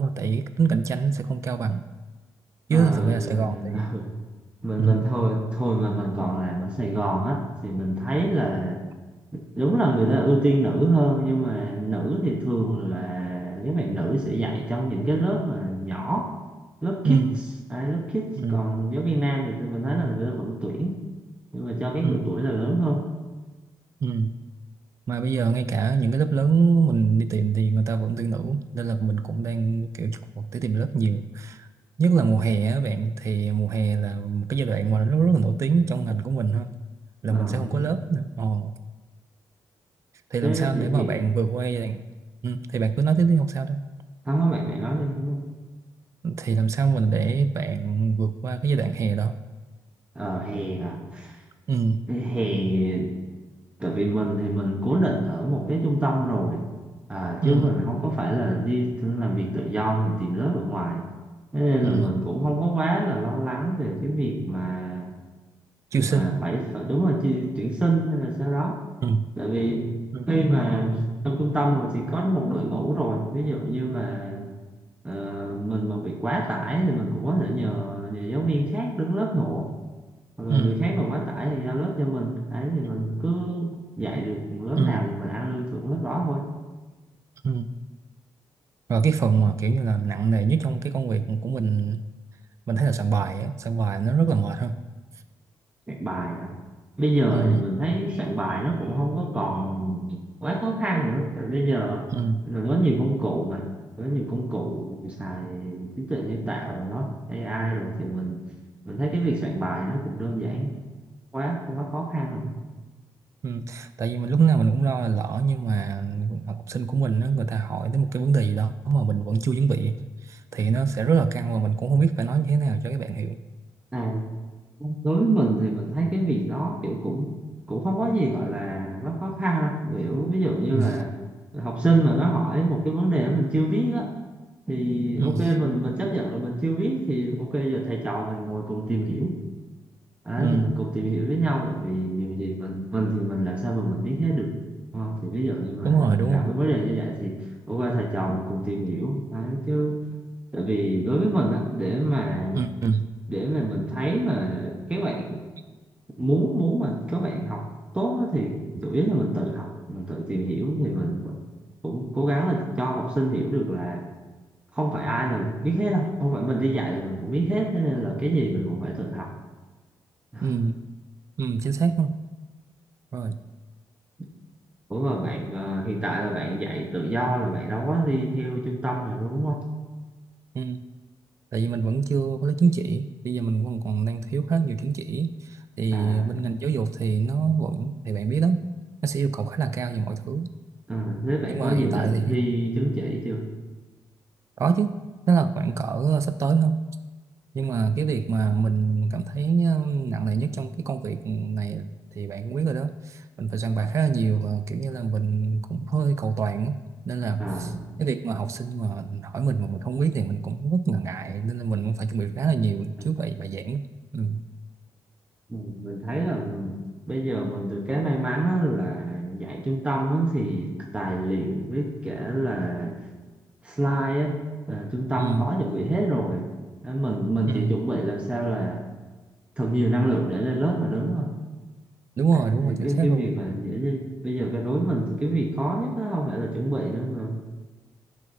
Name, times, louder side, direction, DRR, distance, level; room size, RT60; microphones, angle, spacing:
voice 1, 0.0-1.8 2.7-3.9 4.8-5.1 17.0-17.4 18.4-18.7 22.0-22.3 24.0-24.4 25.1-31.7 32.0-36.7 37.2-38.7 40.3-42.1 42.4-43.8 46.2-49.4 51.7-52.1 57.4-57.7 61.8-62.1 65.9-66.4 69.0-69.3 70.1-70.3 80.5-80.8 84.8-85.1 87.4-87.7 88.9-92.0 92.7-94.8 97.3-97.6 102.1-102.4 113.4-120.0 120.2-123.4 130.7-131.0 135.2-135.4 140.4-140.7 145.8-146.5 152.5-153.1 170.4-170.8 171.4-172.2 173.1-173.4 180.5-180.8 181.5-188.6 189.0-190.5 191.5-192.4 194.6-195.0 195.3-196.8 197.5-206.8 207.1-207.7 208.0-213.9 214.1-214.4 225.2-225.5 227.5-227.7 232.2-233.4, right 5 dB, 40° right, 12 dB, 0.3 m, -24 dB
voice 2, 2.7-4.1 4.6-8.8 9.3-16.3 16.8-17.3 17.7-21.0 21.5-23.1 37.3-37.9 40.4-41.3 44.2-45.4 50.1-51.4 52.1-53.1 53.8-56.7 57.1-61.0 61.5-65.1 65.9-68.8 69.4-70.0 70.3-74.5 75.0-79.7 80.4-86.4 95.9-96.6 97.0-102.1 102.4-103.7 104.0-108.4 108.8-110.7 111.3-112.5 123.9-124.2 124.8-127.3 127.7-131.1 131.5-134.1 134.7-139.3 140.2-144.6 144.9-150.0 150.5-152.7 153.3-155.4 156.2-157.7 157.9-158.5 158.8-161.4 161.8-164.0 164.7-169.3 170.3-170.5 174.9-179.6 185.9-186.3 190.9-193.4 207.4-207.9 215.5-216.8 217.1-223.0 223.6-224.4 224.7-226.4 226.8-228.8 229.6-231.3 232.3-237.3, right 1 dB, 15° right, -1 dB, 0.9 m, -26 dB
10.5 x 6.4 x 2.7 m, 1.2 s
cardioid pair, 100°, 7 cm